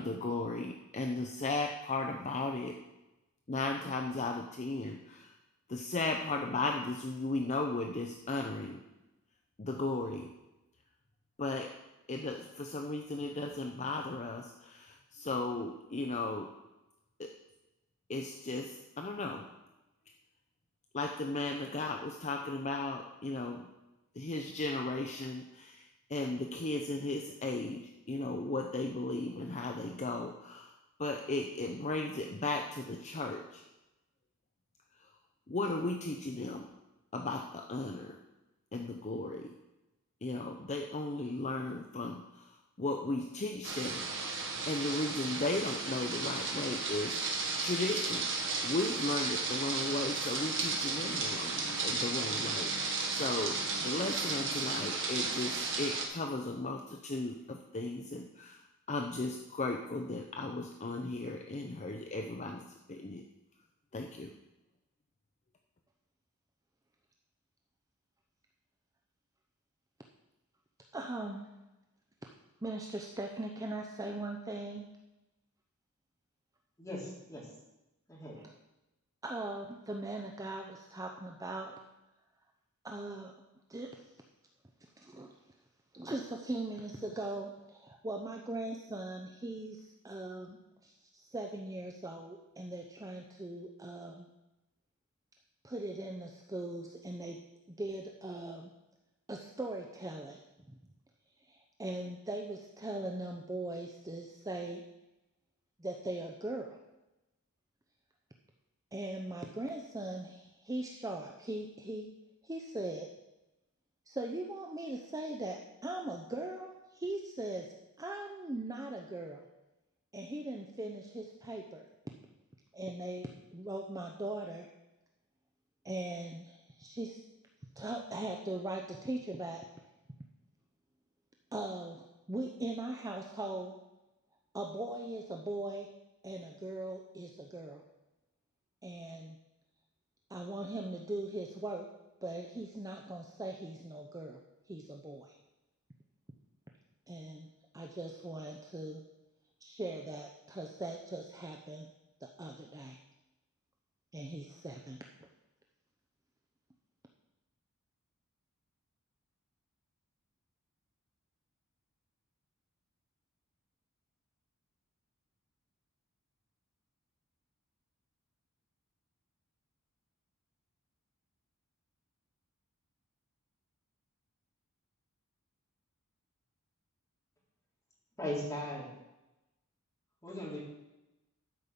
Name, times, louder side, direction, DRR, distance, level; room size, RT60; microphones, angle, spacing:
voice 1, 0.0-2.7 3.5-5.3 5.7-8.8 9.6-10.3 11.4-11.7 12.1-16.5 17.2-17.3 18.1-19.5 20.9-23.7 24.2-30.7 31.0-33.6 35.5-36.7 37.1-38.2 38.7-39.5 40.2-47.3 47.6-48.3 48.6-51.5 51.8-63.2 63.9-64.3, left 2 dB, 30° left, 3 dB, 0.7 m, -36 dB
sound 1, 43.6-56.1, right 3 dB, 55° right, 1.8 m, -34 dB
sound 2, 48.3-54.9, left 1 dB, 50° left, 1.4 m, -50 dB
voice 2, 70.9-71.5 72.6-74.9 79.2-81.8 82.8-83.4 83.7-84.0 85.0-85.4 85.9-94.3 95.6-97.4 97.7-98.7 99.3-100.4 100.7-100.8 101.5-104.8 105.8-106.8 108.9-112.1 112.4-113.1 114.1-119.4 120.1-121.9 122.7-124.7 125.8-127.2 127.8-129.7 131.5-133.7 134.5-135.9 136.2-137.8 138.8-139.4 140.3-141.9 142.2-144.4 144.7-145.4 147.1-147.5 147.7-149.0 149.6-151.9 152.2-153.0 154.1-155.0, right 2 dB, 15° right, 2 dB, 0.7 m, -40 dB
voice 3, 76.8-77.5 78.1-78.4 178.2-178.9 180.2-180.6, left 1 dB, 15° left, -5 dB, 3.5 m, -39 dB
12.5 x 5.4 x 6.9 m, 0.98 s
head